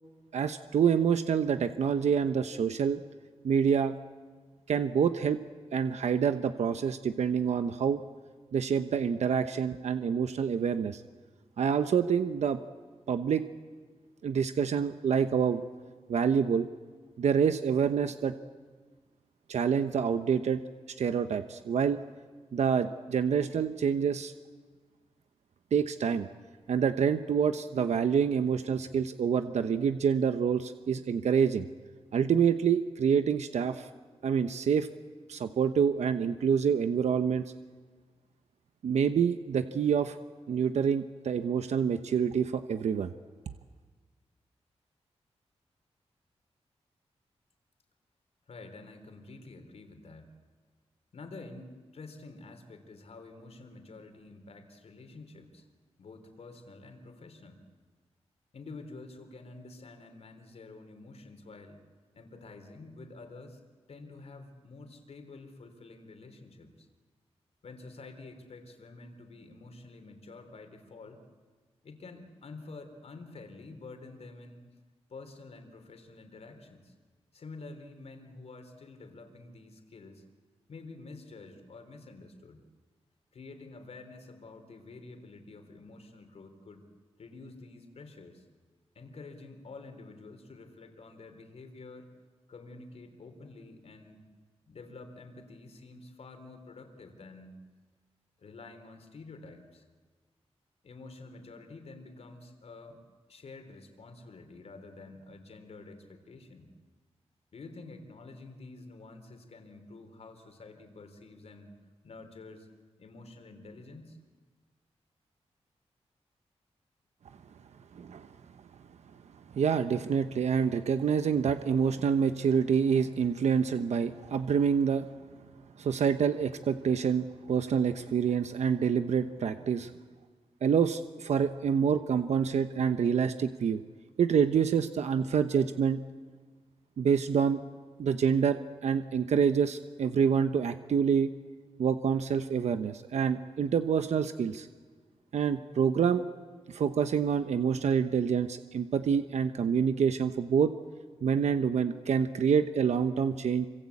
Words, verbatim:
As too emotional, the technology and the social media can both help and hinder the process depending on how they shape the interaction and emotional awareness. I also think the public discussion like our valuable, they raise awareness that challenge the outdated stereotypes, while the generational changes takes time, and the trend towards the valuing emotional skills over the rigid gender roles is encouraging, ultimately creating staff I mean safe, supportive and inclusive environments may be the key of nurturing the emotional maturity for everyone. Right, and I completely agree with that. Another interesting aspect is how emotional maturity impacts relationships, both personal and professional. Individuals who can understand and manage their own emotions while empathizing with others tend to have more stable, fulfilling relationships. When society expects women to be emotionally mature by default, it can unfair, unfairly burden them in personal and professional interactions. Similarly, men who are still developing these skills may be misjudged or misunderstood. Creating awareness about the variability of emotional growth could reduce these pressures, encouraging all individuals to reflect on their behavior, communicate openly, and develop empathy seems far more productive than relying on stereotypes. Emotional maturity then becomes a shared responsibility rather than a gendered expectation. Do you think acknowledging these nuances can improve how society perceives and nurtures emotional intelligence? Yeah, definitely. And recognizing that emotional maturity is influenced by upbringing, the societal expectation, personal experience, and deliberate practice allows for a more compassionate and realistic view. It reduces the unfair judgment based on the gender and encourages everyone to actively work on self-awareness and interpersonal skills, and program focusing on emotional intelligence, empathy and communication for both men and women can create a long-term change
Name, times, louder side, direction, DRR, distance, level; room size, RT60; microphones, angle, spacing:
voice 1, 0.3-3.0 3.4-3.9 4.7-5.4 5.7-8.0 8.5-11.0 11.6-12.6 13.1-13.5 14.2-15.6 16.1-16.7 17.2-18.3 19.5-20.6 21.0-22.0 22.5-24.3 25.7-26.3 26.7-31.7 32.1-33.9 34.2-34.9 35.3-37.5 38.8-40.2 40.5-43.1 117.9-118.3 119.5-125.1 125.8-129.9 130.6-133.8 134.2-136.0 137.0-137.6 138.0-141.3 141.8-144.7 145.3-146.2 146.7-150.7 151.2-153.7, right 7 dB, 90° right, 9 dB, 0.9 m, -27 dB
voice 2, 48.5-50.4 51.1-55.7 56.0-57.6 58.5-61.8 62.1-63.6 63.9-66.9 67.6-71.2 71.8-74.6 75.1-76.9 77.3-80.2 80.7-82.6 83.3-86.8 87.2-88.5 89.0-92.1 92.5-94.2 94.7-97.6 98.4-99.8 100.8-103.0 103.3-106.7 107.5-111.7 112.0-112.7 113.0-114.2, left 3 dB, 70° left, 7 dB, 3.8 m, -48 dB
27.0 x 25.5 x 8.5 m, 1.4 s
wide cardioid pair, 100°, 11 cm